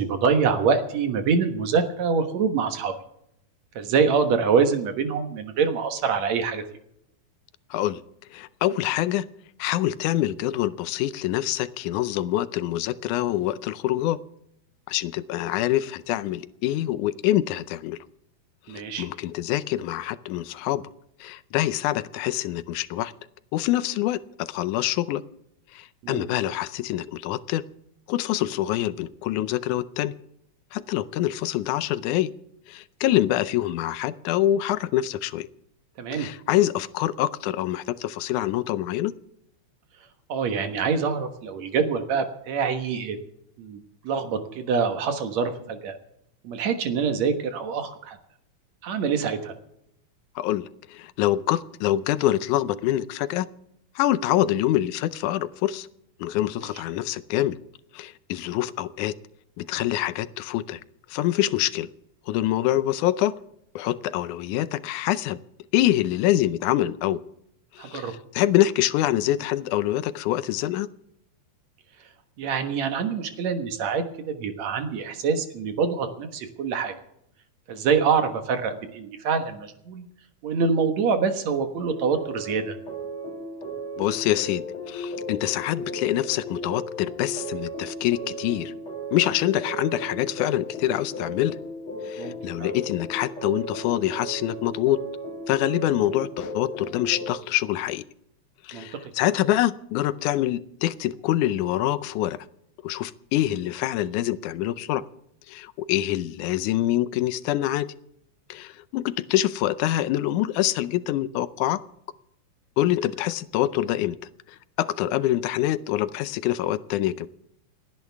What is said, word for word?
بضيع وقتي ما بين المذاكرة والخروج مع أصحابي، فإزاي أقدر أوازن ما بينهم من غير ما أثر على أي حاجة فيهم؟ هاقول لك، أول حاجة حاول تعمل جدول بسيط لنفسك ينظم وقت المذاكرة ووقت الخروجات، عشان تبقى عارف هتعمل إيه وإمتى هتعمله. ماشي. ممكن تذاكر مع حد من صحابك، ده هيساعدك تحس إنك مش لوحدك، وفي نفس الوقت هتخلص شغلك. أما بقى لو حسيت إنك متوتر، خد فاصل صغير بين كل مذاكرة والتانية، حتى لو كان الفاصل ده عشر دقايق. اتكلم بقى فيهم مع حد أو حرك نفسك شوية. تمام. عايز أفكار أكتر أو محتاج تفاصيل عن نقطة معينة؟ آه يعني عايز أعرف لو الجدول بقى بتاعي اتلخبط كده أو حصل ظرف فجأة وملحقتش إن أنا أذاكر أو أخرج حتى، أعمل إيه ساعتها؟ هاقول لك، لو الجد لو الجدول اتلخبط منك فجأة، حاول تعوض اليوم اللي فات في أقرب فرصة من غير ما تضغط على نفسك جامد. الظروف أوقات بتخلي حاجات تفوتك، فمفيش مشكلة. خد الموضوع ببساطة وحط أولوياتك حسب إيه اللي لازم يتعمل الأول. هجرب. تحب نحكي شوية عن إزاي تحدد أولوياتك في وقت الزنقة؟ يعني أنا عندي مشكلة إن ساعات كده بيبقى عندي إحساس إني باضغط نفسي في كل حاجة، فإزاي أعرف أفرق بين إني فعلا مشغول وإن الموضوع بس هو كله توتر زيادة؟ بص يا سيدي، أنت ساعات بتلاقي نفسك متوتر بس من التفكير الكتير، مش عشان عندك عندك حاجات فعلا كتير عاوز تعملها. ممكن لو فعلا. لقيت إنك حتى وأنت فاضي حاسس إنك مضغوط، فغالبا موضوع التوتر ده مش ضغط شغل حقيقي. منطقي. ساعتها بقى جرب تعمل تكتب كل اللي وراك في ورقة، وشوف إيه اللي فعلا لازم تعمله بسرعة، وإيه اللي لازم يمكن يستنى عادي. ممكن تكتشف في وقتها إن الأمور أسهل جدا من توقعك. قول لي، أنت بتحس التوتر ده إمتى؟ أكتر قبل الامتحانات ولا بتحس كده في أوقات تانية كده؟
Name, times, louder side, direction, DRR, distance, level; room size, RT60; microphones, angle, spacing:
voice 1, 0.0-2.9 3.8-6.6 18.7-19.1 26.0-26.3 36.0-36.3 40.3-43.2 43.6-45.9 46.4-48.2 48.8-49.5 67.8-68.1 72.4-76.9 77.7-80.0 80.4-82.7 92.2-92.7 98.7-99.1, right 5 dB, 65° right, 7 dB, 2.5 m, -25 dB
voice 2, 7.7-8.0 8.3-9.3 9.6-14.2 14.9-18.0 18.7-20.8 21.2-23.1 23.5-25.2 25.7-27.6 28.1-30.1 30.7-32.3 32.7-35.5 36.1-39.1 50.4-53.5 54.0-55.9 56.2-57.6 57.9-59.2 59.6-60.8 61.1-61.9 62.3-63.3 63.8-65.4 65.7-67.2 67.7-70.9 84.0-88.7 89.1-91.6 92.0-95.0 95.5-98.0 98.6-102.4 102.8-105.0 105.5-107.9 108.5-111.8 112.8-114.2 114.5-117.3, left 13 dB, 85° left, 15 dB, 2.1 m, -25 dB
sound 1, 81.8-97.3, equal, 45° left, 3.2 m, -35 dB
29.5 x 10.5 x 3.5 m, 0.76 s
omnidirectional pair, 3.5 m